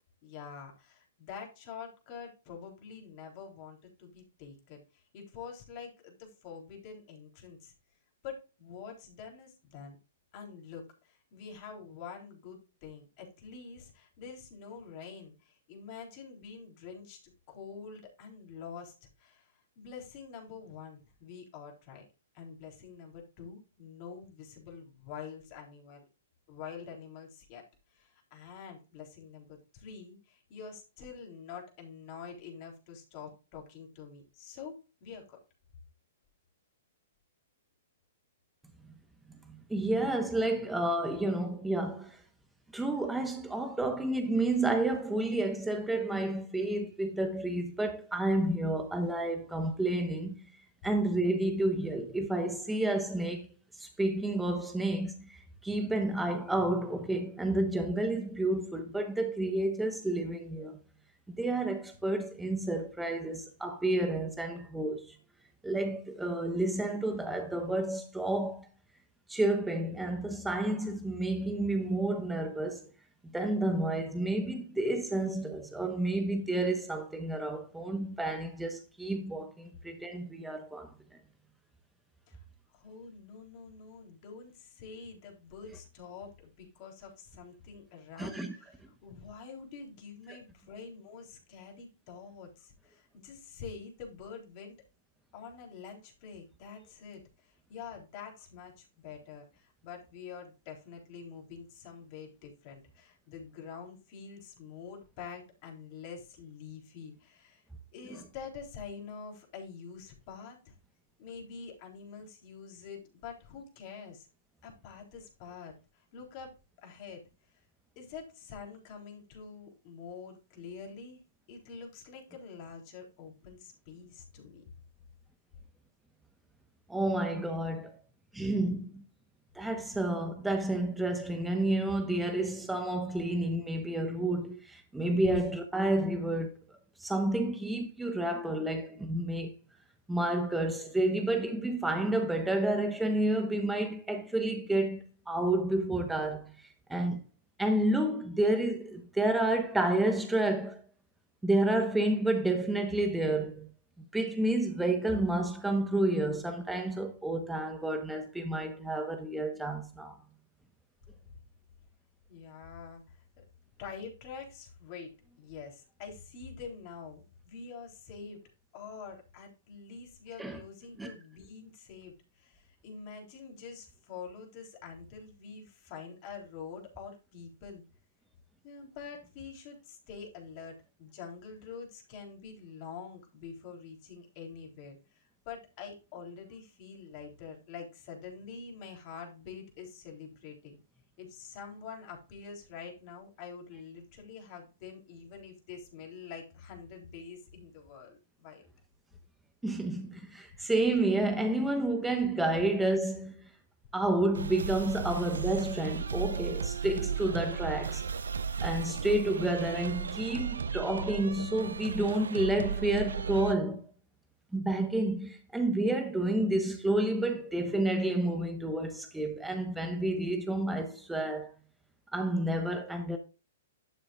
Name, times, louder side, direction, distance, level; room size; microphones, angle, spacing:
voice 1, 0.2-7.7 8.2-10.0 10.3-22.0 22.3-26.0 26.5-27.6 27.9-34.8 35.0-35.4 82.3-82.4 82.7-94.8 95.3-107.6 107.9-110.7 111.2-114.3 114.6-116.5 116.8-117.2 118.0-121.2 121.5-124.6 135.3-135.4 162.3-163.4 163.8-168.4 168.7-177.8 178.6-190.8 191.2-198.7, left 6 dB, 45° left, 3.7 m, -46 dB
voice 2, 39.5-42.2 42.7-50.5 50.8-53.5 53.8-60.8 61.3-65.2 65.6-68.7 69.3-72.9 73.2-80.9 88.2-88.6 108.1-108.2 126.9-127.9 128.3-129.0 129.5-136.6 137.0-139.5 140.1-147.2 147.6-150.8 151.4-153.7 154.1-160.2 170.4-170.6 171.0-171.1 199.6-203.5 203.9-208.0 208.6-213.9 214.5-221.5 222.1-223.2, right 1 dB, 5° right, 1.2 m, -30 dB
sound 1, 204.3-213.5, right 6 dB, 80° right, 0.4 m, -35 dB
11.5 x 6.6 x 2.5 m
hypercardioid pair, 120°, 0 cm